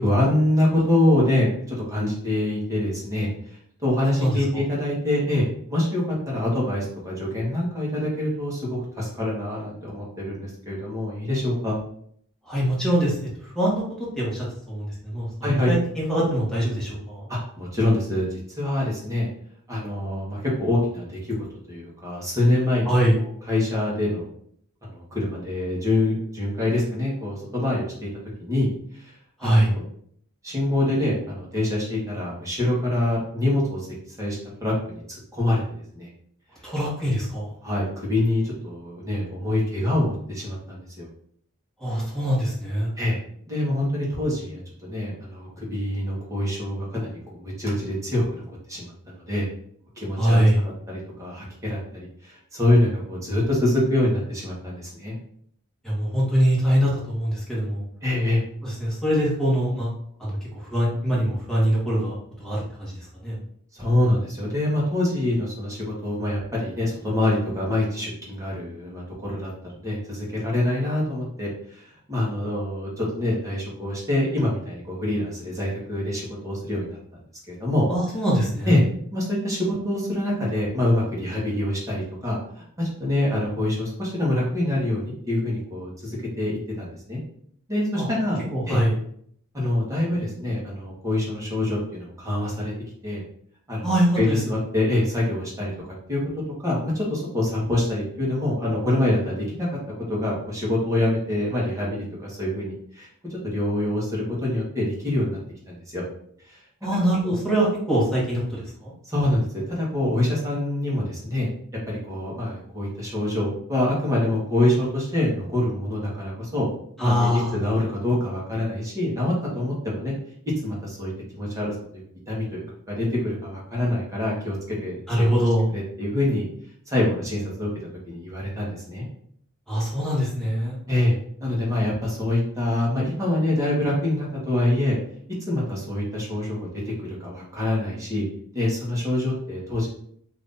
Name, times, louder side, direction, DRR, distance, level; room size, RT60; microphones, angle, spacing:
voice 1, 0.0-3.3 3.8-11.8 15.4-15.7 17.3-18.3 18.6-19.3 19.7-21.2 21.7-24.3 24.9-28.1 28.4-28.7 29.0-29.1 29.4-29.8 30.4-33.9 34.2-34.7 35.3-35.6 35.9-36.1 37.0-37.1 37.6-41.1 43.0-43.2 43.5-48.4 48.7-49.5 50.0-55.1 58.0-58.4 63.7-69.5 69.8-77.0 77.5-77.8 78.7-78.8 79.1-82.4 82.8-86.5 86.8-87.2 87.7-88.4 88.7-88.8 89.5-92.7 93.0-93.2 93.7-95.7 96.1-96.2 96.6-99.7 100.1-105.4 105.7-106.0 106.5-106.6 106.9-107.4 109.0-111.5 111.9-116.7 117.0-120.1 120.6-121.7 122.3-125.2 125.7-126.4 126.9-127.7 128.1-129.0 130.9-135.0 135.5-136.7 137.0-138.3 138.5-139.9, left 1 dB, 15° right, -5 dB, 1.2 m, -25 dB
voice 2, 12.5-13.8 14.2-15.3 15.7-17.3 22.8-23.1 29.4-29.7 36.6-37.5 41.8-42.9 50.2-50.6 55.8-57.8 58.6-59.9 60.2-60.4 60.7-62.9 63.2-63.4 77.9-78.8 87.9-88.1 88.5-88.9 93.8-94.4 106.8-108.9 117.0-117.5 125.1-125.7 129.7-130.8, equal, ahead, -7 dB, 1.3 m, -23 dB
2.8 x 2.7 x 3.6 m, 0.65 s
head